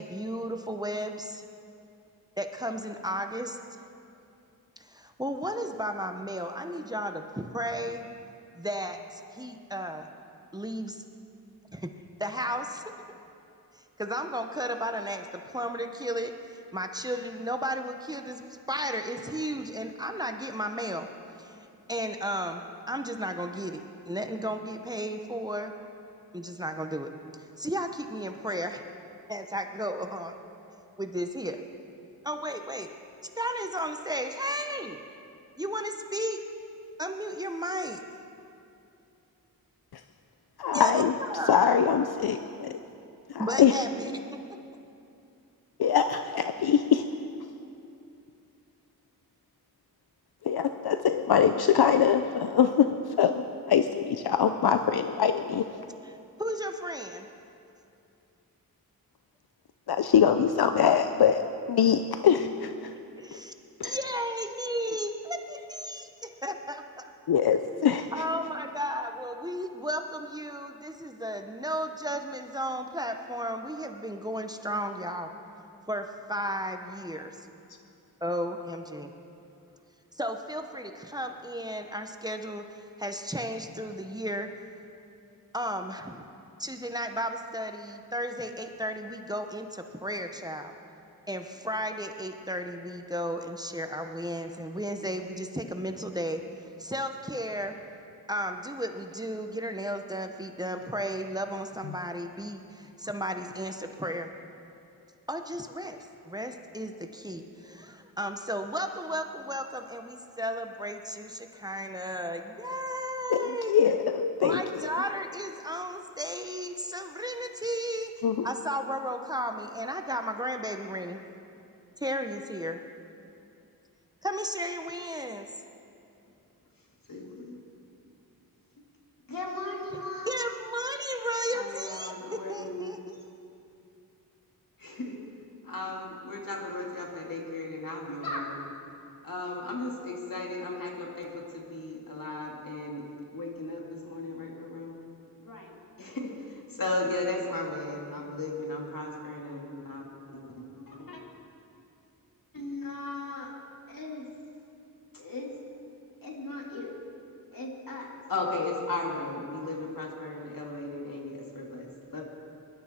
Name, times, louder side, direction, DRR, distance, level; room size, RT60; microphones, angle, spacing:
voice 1, 0.0-1.4 2.4-3.6 4.8-8.1 8.5-10.1 10.5-11.0 11.7-11.9 12.2-12.8 14.0-18.4 18.7-21.1 21.4-25.7 26.3-27.1 27.4-28.8 29.3-30.4 31.0-31.6 32.2-32.9 33.2-35.0 35.6-36.4 37.0-38.0 40.7-41.6 43.4-44.4 56.0-57.3 63.2-63.5 63.8-67.1 68.1-75.3 75.9-77.3 78.2-79.1 80.1-82.6 83.0-84.5 85.5-86.2 86.6-90.7 91.3-96.4 96.8-97.8 98.3-104.3 105.3-106.0 106.3-113.7 114.4-121.2 122.0-122.8 124.2-125.5 130.3-133.1, equal, 10° right, 5 dB, 0.8 m, -34 dB
voice 2, 40.6-41.1 41.5-42.8 43.3-43.7 45.8-47.0 50.4-52.9 53.2-55.6 59.9-62.9 63.8-64.0 67.3-68.2 113.3-114.9 118.2-118.5, left 8 dB, 80° left, 8 dB, 0.6 m, -23 dB
voice 3, 127.1-127.6 129.3-130.4 131.5-132.9 134.8-135.2 135.6-138.6 139.2-143.0 143.3-145.0 145.4-151.2 152.5-153.5 153.9-154.3 155.1-155.5 156.2-156.9 157.5-162.2, left 2 dB, 60° left, -1 dB, 2.5 m, -36 dB
21.5 x 12.0 x 4.4 m, 2.6 s
wide cardioid pair, 60°, 37 cm